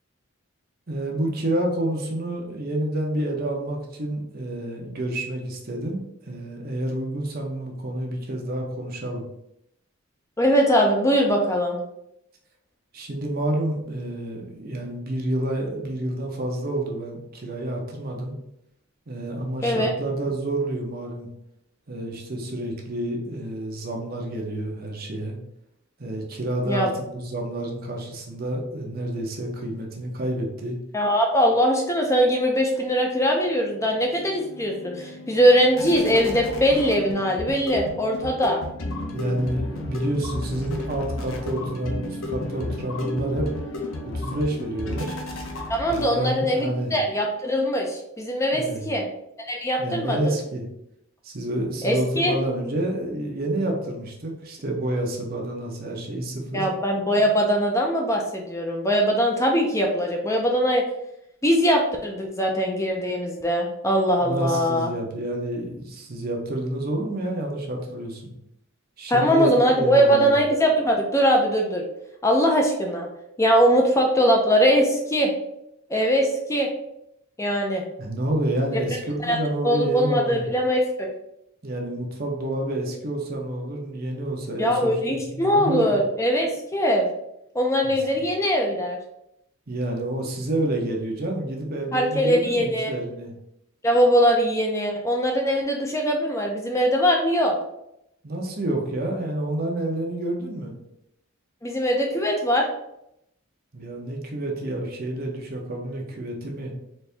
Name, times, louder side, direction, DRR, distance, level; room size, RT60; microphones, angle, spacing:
voice 1, 0.9-9.2 12.9-18.3 19.1-21.3 21.9-25.4 26.0-30.8 39.1-43.5 44.1-45.1 45.9-47.0 48.5-48.9 49.8-50.7 51.2-56.7 64.2-68.3 69.0-70.4 78.0-80.5 81.6-86.0 87.8-88.2 89.7-93.3 98.2-100.8 103.7-106.7, right 1 dB, 45° right, 0 dB, 0.8 m, -29 dB
voice 2, 10.4-11.8 19.6-19.9 26.7-26.9 30.9-38.6 45.7-49.1 49.4-50.3 51.8-52.4 56.5-60.8 61.4-64.9 69.1-71.8 72.2-73.1 73.4-75.3 75.9-76.7 77.4-77.8 79.2-79.4 79.6-81.1 84.6-87.1 87.5-89.0 91.9-92.9 93.8-97.6 101.6-102.7, equal, 15° left, 1 dB, 0.5 m, -21 dB
sound 1, 33.7-46.5, left 2 dB, 70° left, 0.7 m, -33 dB
4.2 x 2.7 x 3.3 m, 0.80 s
head